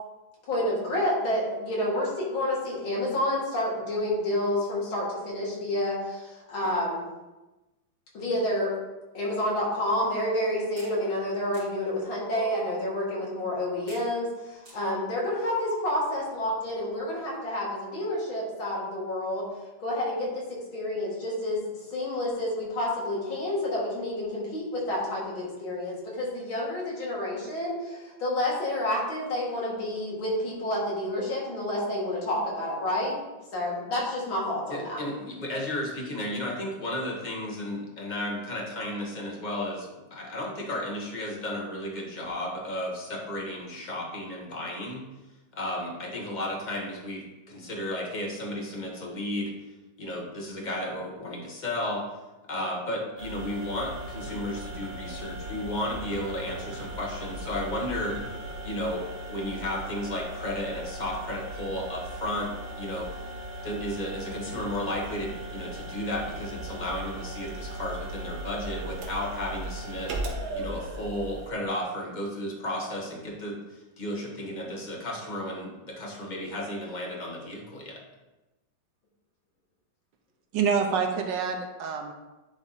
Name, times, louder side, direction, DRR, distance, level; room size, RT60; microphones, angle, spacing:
voice 1, 0.5-7.0 8.1-8.8 9.1-19.5 19.8-21.6 21.9-33.2 33.5-35.0, left 1 dB, 80° left, -4 dB, 2.7 m, -29 dB
sound 1, 10.8-10.9 11.5-11.6 12.2-12.8 13.9-14.0 14.6-14.8 15.4-15.9, left 2 dB, 35° right, 2.3 m, -40 dB
voice 2, 34.7-45.0 45.5-49.5 50.0-52.1 52.5-58.2 58.6-62.5 62.8-63.1 63.6-78.0, left 1 dB, 25° left, -1 dB, 1.2 m, -33 dB
sound 2, 53.2-71.5, right 1 dB, 85° right, 1.9 m, -38 dB
voice 3, 80.5-82.1, right 6 dB, 70° right, 4 dB, 1.3 m, -27 dB
9.9 x 3.6 x 4.1 m, 1.1 s
omnidirectional pair, 2.2 m